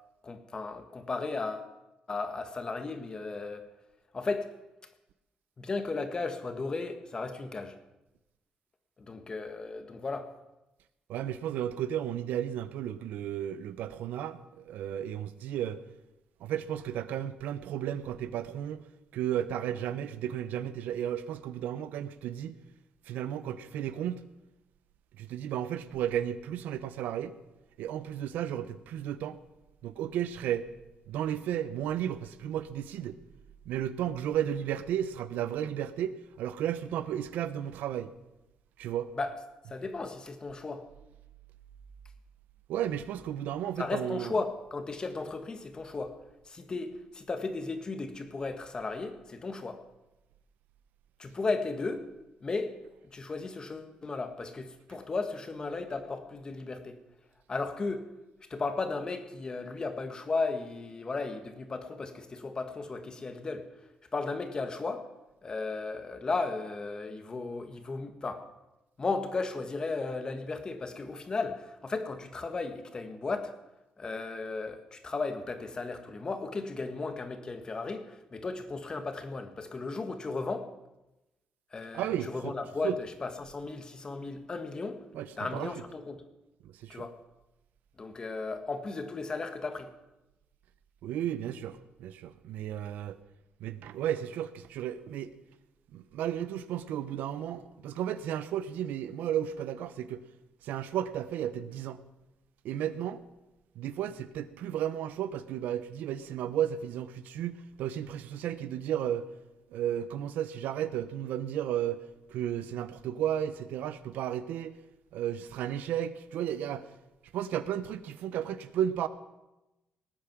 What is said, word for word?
com- enfin, comparé à, à, à salarié, mais euh, en fait, bien que la cage soit dorée, ça reste une cage. Donc, euh, donc voilà. Ouais, mais je pense que de l'autre côté, on idéalise un peu le, le- le patronat euh, et on se dit, euh, en fait, je pense que tu as quand même plein de problèmes quand tu es patron, que tu t'arrêtes jamais, tu te déconnectes jamais. t'es ja- Et euh, je pense qu'au bout d'un moment, quand même, tu te dis, finalement, quand tu fais les comptes, tu te dis, bah en fait, je pourrais gagner plus en étant salarié. Et en plus de ça, j'aurais peut-être plus de temps. Donc, ok, je serais dans les faits moins libre parce que c'est plus moi qui décide. Mais le temps que j'aurai de liberté, ce sera la vraie liberté. Alors que là, je suis tout le temps un peu esclave de mon travail. Tu vois? Bah, ça dépend si c'est ton choix. Ouais, mais je pense qu'au bout d'un moment, en Ça fait, reste ton on. choix. Quand tu es chef d'entreprise, c'est ton choix. Si tu si t'as fait des études et que tu pourrais être salarié, c'est ton choix. Tu pourrais être les deux, mais tu choisis ce chemin-là. Parce que pour toi, ce chemin-là, il t'apporte plus de liberté. Alors que je te parle pas d'un mec qui, euh, lui, a pas eu le choix et voilà, il est devenu patron parce que c'était soit patron, soit caissier à Lidl. Je parle d'un mec qui a le choix. Euh, là, euh, il vaut, il vaut, enfin, moi, en tout cas, je choisirais euh, la liberté. Parce qu'au final, en fait, quand tu travailles et que tu as une boîte, euh, tu travailles, donc tu as tes salaires tous les mois. Ok, tu gagnes moins qu'un mec qui a une Ferrari, mais toi, tu construis un patrimoine. Parce que le jour où tu revends, Ah euh, oui, tu revends la boîte, je saute. sais pas, cinq cent mille, six cent mille, un million, Ouais, tu tu as un un million sur parachute. ton compte, C'est tu sûr. vois. Donc, euh, en plus de tous les salaires que tu as pris. Oui, oui, bien sûr, bien sûr. Mais, euh, mais ouais, c'est sûr que si tu. ré- Mais malgré tout, je pense qu'au bout d'un moment. Parce qu'en fait, c'est un choix, tu dis, mais moi, là où je suis pas d'accord, c'est que c'est un choix que tu as fait il y a peut-être dix ans. Et maintenant, des fois, c'est peut-être plus vraiment un choix parce que bah, tu te dis, vas-y, c'est ma boîte, ça fait dix ans que je suis dessus. Tu as aussi une pression sociale qui est de dire, euh, euh, comment ça, si j'arrête, tout le monde va me dire euh, que c'est n'importe quoi, et cetera. Je peux pas arrêter, euh, ce sera un échec. Tu vois, il y a, il y a- je pense qu'il y a plein de trucs qui font qu'après, tu peux ne pas.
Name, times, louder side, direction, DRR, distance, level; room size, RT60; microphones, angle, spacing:
voice 1, 0.2-1.7 2.1-3.6 4.1-4.5 5.6-7.7 9.0-10.3 39.2-39.3 39.7-40.8 43.8-46.2 46.5-49.8 51.2-52.1 52.4-52.8 53.1-57.0 57.5-58.0 58.5-63.7 64.1-65.0 65.4-68.4 69.0-73.5 74.0-80.7 81.7-85.0 85.4-86.2 86.9-87.1 88.0-89.9, left 3 dB, 30° left, 8 dB, 1.5 m, -35 dB
voice 2, 11.1-15.8 16.4-18.8 19.1-22.6 23.1-24.2 25.2-27.3 27.8-29.4 29.8-30.7 31.1-33.2 33.7-38.1 38.8-39.1 42.7-44.4 81.9-82.5 82.8-83.0 85.1-85.7 86.6-87.0 91.0-93.2 93.6-95.3 95.9-100.2 100.6-102.0 102.6-103.2 103.8-109.3 109.7-112.0 112.3-114.8 115.1-116.8 117.3-119.1, right 10 dB, 90° right, 13 dB, 0.8 m, -33 dB
19.0 x 8.7 x 6.0 m, 0.98 s
cardioid pair, 120°, 3 cm